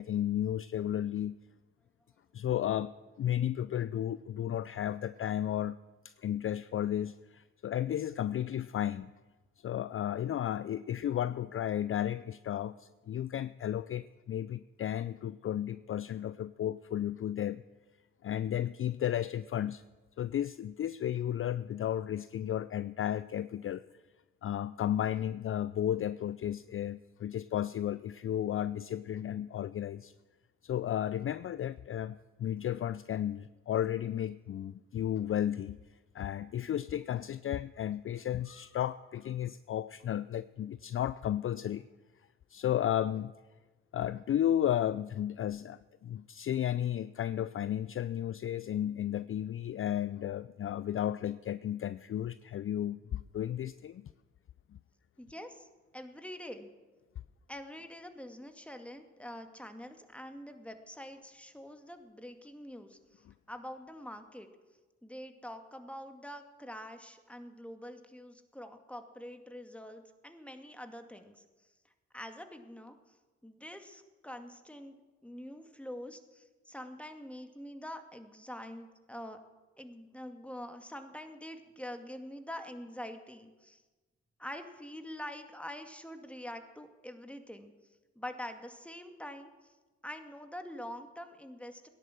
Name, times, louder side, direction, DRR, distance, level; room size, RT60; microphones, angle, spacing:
voice 1, 0.0-1.4 2.3-5.8 6.0-9.1 9.6-17.6 18.2-19.8 20.2-23.8 24.4-30.1 30.6-35.8 36.1-41.9 42.5-43.3 43.9-54.0, left 11 dB, 40° left, 16 dB, 0.5 m, -33 dB
voice 2, 55.2-55.7 55.9-56.7 57.5-64.5 65.0-71.4 72.1-73.2 73.4-75.0 75.2-79.4 79.8-83.8 84.4-87.7 88.2-89.5 90.0-91.9, left 1 dB, 5° left, 6 dB, 2.2 m, -45 dB
17.0 x 11.0 x 7.6 m, 1.2 s
hypercardioid pair, 45°, 32 cm